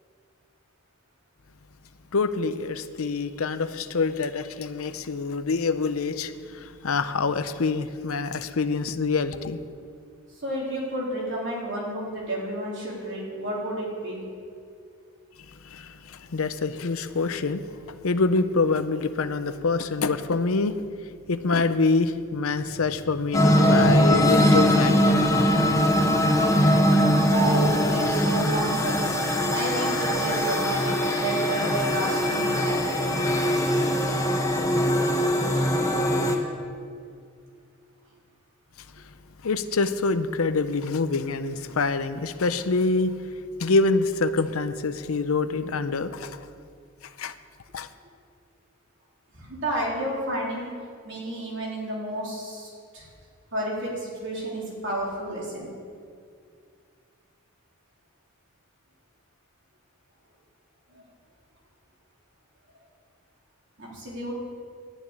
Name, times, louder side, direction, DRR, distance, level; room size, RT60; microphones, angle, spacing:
voice 1, 2.1-9.6 15.6-20.8 21.3-25.5 39.4-43.2 43.6-46.5 47.2-47.3 47.7-47.9, left 3 dB, 75° left, 11 dB, 0.6 m, -26 dB
voice 2, 10.4-14.5 27.2-29.1 29.5-32.8 49.3-50.7 51.0-53.1 53.5-55.7 60.9-61.0 63.8-64.3, right 1 dB, 55° right, -4 dB, 3.5 m, -31 dB
sound 1, 23.3-36.4, equal, 15° left, 0.9 m, -21 dB
12.0 x 7.1 x 9.7 m, 2.2 s
head